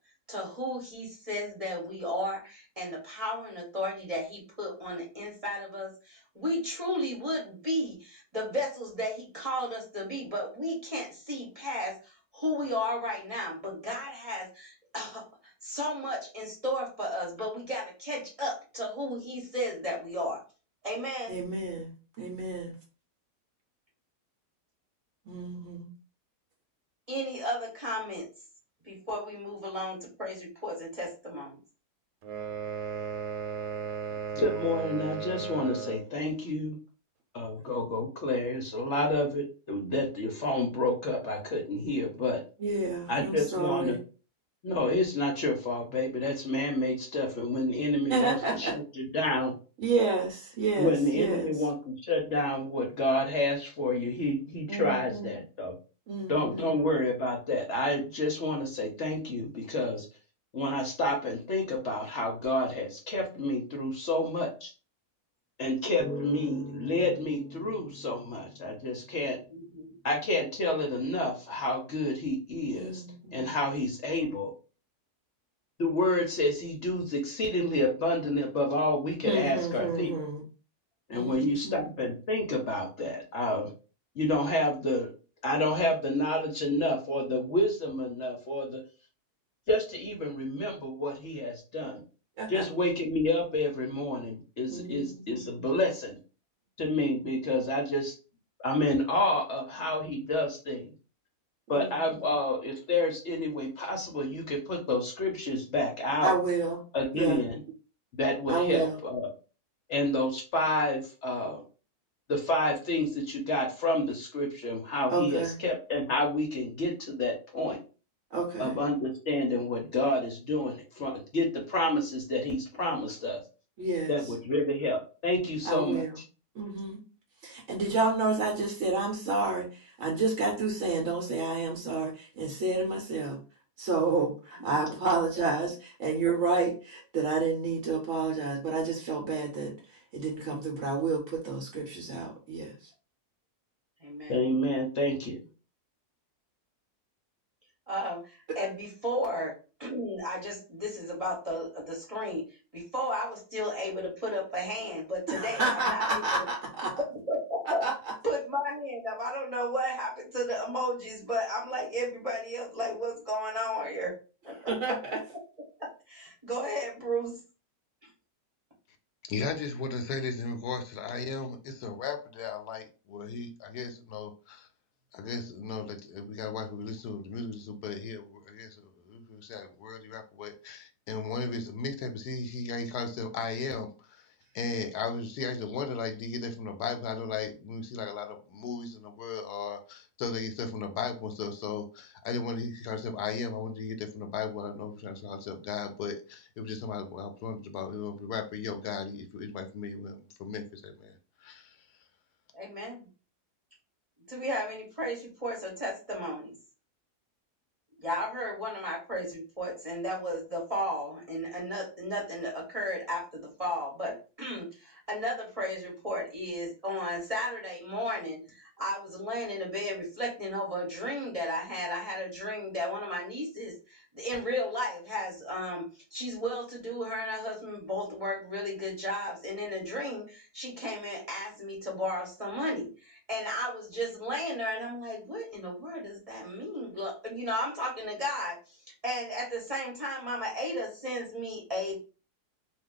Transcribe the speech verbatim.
to who he says that we are and the power and authority that he put on the inside of us, we truly would be the vessels that he called us to be. But we can't see past who we are right now. But God has uh, so much in store for us, but we got to catch up to who he says that we are. Amen. Amen. Amen. Mm-hmm. Any other comments before we move along to praise reports and testimonies? Good morning. I just want to say thank you, uh, Go-Go Claire. It's a lot of it that your phone broke up. I couldn't hear, but yeah, I I'm just want to. No, it's not your fault, baby. That's man-made stuff. And when the enemy wants to shut you down, yes, yes, when the yes. enemy wants to shut down what God has for you, he he tries mm-hmm. that. So mm-hmm. don't don't worry about that. I just want to say thank you, because when I stop and think about how God has kept me through so much and kept me, led me through so much, I just can't. I can't tell it enough how good he is mm-hmm. and how he's able. The word says he does exceedingly abundantly above all we can mm-hmm. ask or think. And when you stop and think about that, uh, you don't have the, I don't have the knowledge enough or the wisdom enough or the, just to even remember what he has done. Just waking me up every morning is, mm-hmm. is, is a blessing to me, because I just, I'm in awe of how he does things. But mm-hmm. I, uh, if there's any way possible, you could put those scriptures back out. I will. Again. Yeah. That would I help. Uh, and those five, uh, the five things that you got from the scripture, and how okay. he has kept, and how we can get to that point okay. of understanding what God is doing, get the promises that he's promised us. Yes. That would really help. Thank you so much. Mm-hmm. And did y'all notice I just said, I'm sorry. I just got through saying, don't say I am sorry, and said it myself. So I apologize. And you're right that I didn't need to apologize, but I just felt bad that it didn't come through. But I will put those scriptures out. Yes. Amen. Amen. Thank you. Um, and before, I just, this is about the the screen. Before, I was still able to put up a hand, but today I'm not able to put my hand up. I don't know what happened to the emojis, but I'm like everybody else, like, what's going on here? Go ahead, Bruce. Yeah, I just want to say this in regards to the I Am. It's a rapper that I like. Well, he, I guess, you know, I guess, you know, like, we got a wife who listen to the music, but he, I guess, we say a worldly rapper, but and one of his mixtapes, he, he, he calls himself I Am. And I was see, I used to wonder, like, did he get that from the Bible? I know, like, when we see, like, a lot of movies in the world or stuff, they get stuff from the Bible and stuff. So I didn't want to call himself I Am. I wanted to get that from the Bible. I don't know if he's trying to call himself God, but it was just somebody I was wondering about, you know, the rapper Yo Gotti, if anybody familiar with him from Memphis, amen. Amen. Do we have any praise reports or testimonies? Y'all heard one of my praise reports, and that was the fall, and nothing, nothing occurred after the fall. But another praise report is on Saturday morning, I was laying in the bed reflecting over a dream that I had. I had a dream that one of my nieces in real life has, um, she's well-to-do. Her and her husband both work really good jobs. And in a dream, she came and asked me to borrow some money. And I was just laying there, and I'm like, what in the world does that mean? You know, I'm talking to God. And at the same time, Mama Ada sends me a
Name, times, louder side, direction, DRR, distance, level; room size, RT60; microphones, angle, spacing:
voice 1, 0.3-20.4 20.8-21.4 27.1-28.3 28.8-31.6 69.5-69.9 135.4-135.5 144.0-144.4 147.9-149.5 149.8-152.4 152.7-156.4 157.0-157.8 158.2-164.1 164.4-165.0 165.8-167.4 202.5-203.1 204.3-206.5 208.0-238.6 239.0-242.0, equal, 30° right, -3 dB, 0.9 m, -34 dB
voice 2, 21.3-21.9 22.2-22.7 25.3-25.9 42.6-44.0 48.1-48.8 49.8-51.5 54.7-55.4 56.1-56.8 72.7-73.5 79.2-80.4 81.1-81.9 92.4-92.7 94.7-95.5 101.7-102.2 106.2-106.8 107.1-107.4 108.5-109.0 115.1-115.6 118.3-118.8 123.8-124.1 125.6-126.1 126.6-127.0 127.4-133.4 133.8-135.7 136.0-142.9 148.5-148.7 155.3-156.9 157.7-157.9 164.7-165.2, right 3 dB, 60° right, 0 dB, 0.9 m, -30 dB
sound 1, 32.2-36.1, right 6 dB, 80° right, 1.1 m, -35 dB
voice 3, 34.3-36.8 37.3-42.4 43.1-44.0 44.6-49.5 50.8-55.7 56.3-60.1 60.5-64.7 65.6-69.4 70.0-73.0 73.3-74.5 75.8-80.1 81.1-83.7 84.2-85.1 85.4-88.8 89.7-92.0 92.5-96.2 96.8-98.1 98.6-100.9 101.7-106.3 106.9-107.6 108.2-109.3 109.9-111.6 112.3-117.8 118.6-123.4 124.1-126.0 144.3-145.4, left 1 dB, 60° left, 1 dB, 0.8 m, -29 dB
sound 2, 66.0-69.4, left 1 dB, 10° left, 0.3 m, -41 dB
voice 4, 169.2-174.7 175.1-201.9, left 5 dB, 80° left, 7 dB, 1.1 m, -36 dB
2.4 x 2.3 x 3.7 m, 0.34 s
omnidirectional pair, 1.7 m